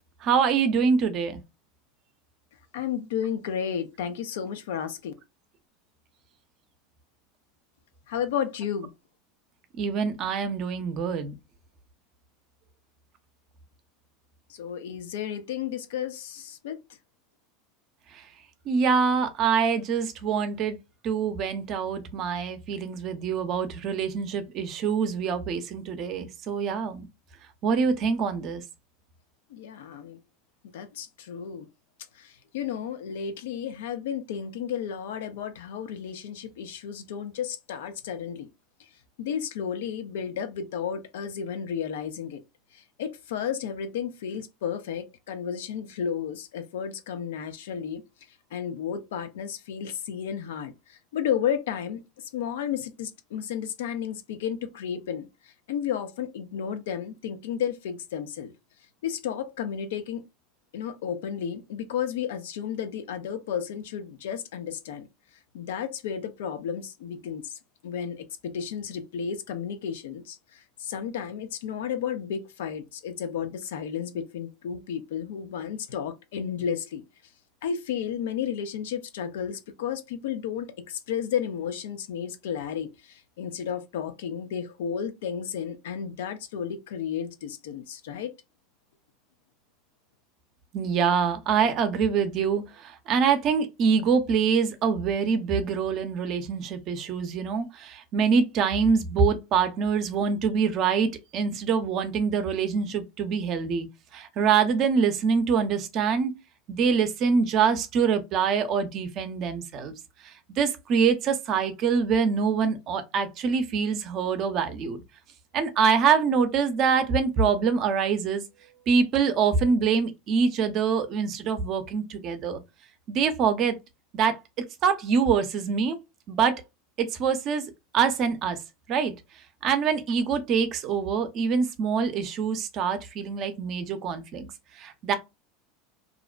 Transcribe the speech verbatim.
How are you doing today? I'm doing great. Thank you so much for asking. How about you? Even I am doing good. So, is there anything discuss with? Yeah, I just wanted to vent out my feelings with you about relationship issues we are facing today. So, yeah, what do you think on this? Yeah, um, that's true. You know, lately I've been thinking a lot about how relationship issues don't just start suddenly. They slowly build up without us even realizing it. At first, everything feels perfect, conversation flows, efforts come naturally, and both partners feel seen and heard. But over time, small misunderst- misunderstandings begin to creep in, and we often ignore them, thinking they'll fix themselves. We stop communicating, you know, openly because we assume that the other person should just understand. That's where the problems begins when expectations replace communications. Sometimes it's not about big fights, it's about the silence between two people who once talked endlessly. I feel many relationship struggles because people don't express their emotions needs clarity. Instead of talking, they hold things in and that slowly creates distance, right? Yeah, I agree with you. And I think ego plays a very big role in relationship issues, you know. Many times both partners want to be right instead of wanting the relationship to be healthy. Rather than listening to understand, they listen just to reply or defend themselves. This creates a cycle where no one o- actually feels heard or valued. And I have noticed that when problem arises, people often blame each other instead of working together. They forget that it's not you versus me, but it's versus us and us, right? And when ego takes over, even small issues start feeling like major conflicts. That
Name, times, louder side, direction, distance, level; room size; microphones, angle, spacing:
voice 1, 0.2-1.4 9.8-11.3 18.1-18.2 18.7-20.8 21.0-27.1 27.6-28.6 90.7-103.9 104.1-106.3 106.7-109.9 110.2-115.0 115.5-118.4 118.9-122.6 123.1-123.8 124.1-124.4 124.8-126.0 126.3-126.6 127.0-127.6 127.9-128.6 128.9-129.1 129.6-134.5 134.8-135.1, right 6 dB, 50° right, 0.6 m, -25 dB
voice 2, 2.7-5.1 8.1-8.9 14.5-16.8 29.5-30.2 30.7-31.7 32.1-38.5 39.2-42.4 42.7-48.0 48.5-52.0 52.3-55.3 55.7-58.5 59.0-60.3 60.7-65.1 65.5-77.0 77.6-88.3, left 8 dB, 75° left, 0.4 m, -32 dB
2.5 x 2.1 x 2.4 m
hypercardioid pair, 100°, 0 cm